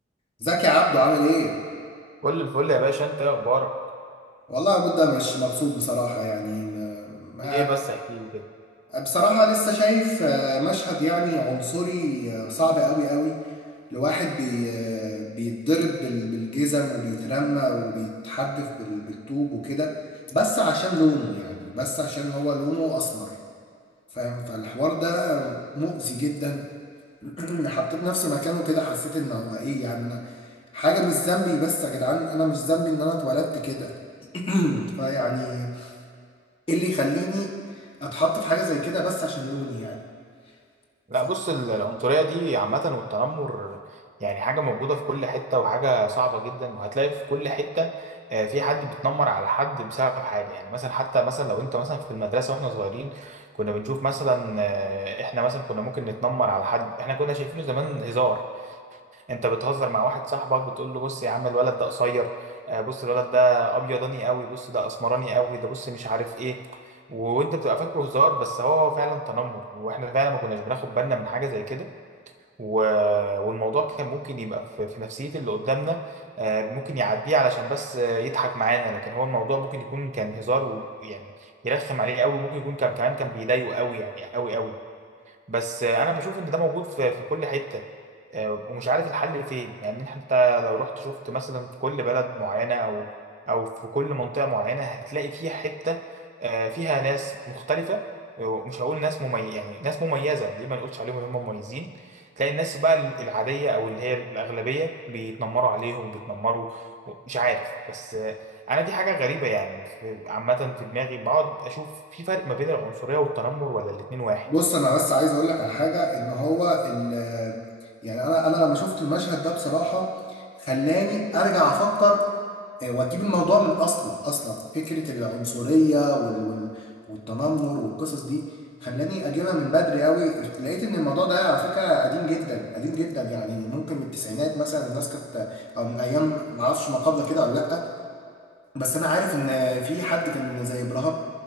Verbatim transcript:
ازيك يا عبدو عامل ايه؟ كل الفل يا باشا، انت ايه اخبارك؟ والله يا بودة مش مبسوط بصراحة يعني ليه ما بس احكي لي كده. بصراحة لسه شايف آه، مشهد يعني عنصري آه، صعب قوي قوي لواحد بي آه، بيتضرب بال- بالجزم وبيترمى وبيتحدف بال- بالطوب وكده، بس عشان لونه يعني بس عشان هو لونه أسمر. فاهم؟ فالحوار ده مؤذي جدا. حطيت نفسي مكانه كده، حسيت ان هو ايه يعني، انا حاجه مش ذنبي، بس يا جدعان انا مش ذنبي ان انا اتولدت كده. فيعني ايه اللي يخليني اتحط في حاجه زي كده بس عشان لوني يعني؟ لا بص، ال- العنصريه دي عامه والتنمر يعني حاجه موجوده في كل حته وحاجه صعبه جدا، وهتلاقي في كل حته آه، في حد بيتنمر على حد بسبب حاجه. يعني مثلا حتى مثلا لو انت مثلا في المدرسه واحنا صغيرين كنا بنشوف مثلا آه، احنا مثلا كنا ممكن نتنمر على حد احنا كنا شايفينه زمان هزار. انت بتهزر مع واحد صاحبك بتقول له بص يا عم الولد ده قصير، آه، بص الولد ده ابيضاني قوي، بص ده اسمراني قوي، ده بص مش عارف ايه. وانت بتبقى فاكره هزار بس هو فعلا تنمر، واحنا فعلا ما كناش بناخد بالنا من حاجه زي كده. و... والموضوع كان ممكن يبقى في, في نفسيه اللي قدامنا، آه، ممكن يعديه علشان بس آه، يضحك معانا، لكن هو الموضوع ممكن يكون كان هزار ويعني يرخم عليه قوي، ممكن يكون كان كمان كان بيضايقه قوي يعني قوي قوي. بس آه، انا بشوف ان ده موجود في في كل حته، آه، ومش عارف الحل فين. يعني انت لو رحت شفت مثلا في كل بلد معينه او او في كل منطقه معينه هتلاقي فيها حته آه، فيها ناس مختلفه. ومش هقول ناس مميز، يعني ناس مميزه، ليه ما نقولش عليهم ان هم مميزين. تلاقي الناس بقى العاديه او اللي هي الاغلبيه بيتنمروا عليهم، بيتنمروا. مش عارف، بس آه، انا دي حاجه غريبه يعني في- عامه في دماغي بقعد اشوف في فرق ما بين العنصريه والتنمر ولا الاتنين واحد. بص انا بس عايز اقول لك على حاجه، ان هو ال يعني انا انا لما شفت المشهد ده بصراحه خلاني ارجع افكر آه، واجيب الموضوع من اصله. اصلا فكره العنصريه وال- وال- والتنمر والقصص دي خلاني اجيبها من بدري قوي. لقيت ان الموضوع ده على فكره قديم جدا قديم جدا، يعني ممكن من التسعينات مثلا الناس كانت، او من ايام ما اعرفش ما قبل كده ولا لا. بس انا عارف ان في حد كان زي ابراهام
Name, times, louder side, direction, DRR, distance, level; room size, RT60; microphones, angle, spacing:
voice 1, 0.4-1.5 4.5-7.7 8.9-13.4 13.9-19.9 20.3-23.3 24.1-26.6 27.2-30.2 30.7-33.9 34.3-35.9 36.7-37.5 38.0-40.0 114.5-117.6 118.0-120.1 120.3-122.2 122.8-126.7 127.1-128.4 128.8-137.8 138.7-141.1, equal, 30° left, -1 dB, 1.5 m, -24 dB
voice 2, 2.2-3.7 7.4-8.4 41.1-43.8 44.2-58.4 59.3-62.3 62.7-66.6 67.1-71.9 72.6-76.0 76.4-81.3 81.6-84.7 85.5-87.8 88.3-93.1 93.5-96.0 96.4-98.0 98.4-101.9 102.4-108.4 108.7-111.9 112.1-114.5, right 2 dB, 40° right, 6 dB, 0.8 m, -26 dB
26.5 x 10.5 x 2.8 m, 2.2 s
head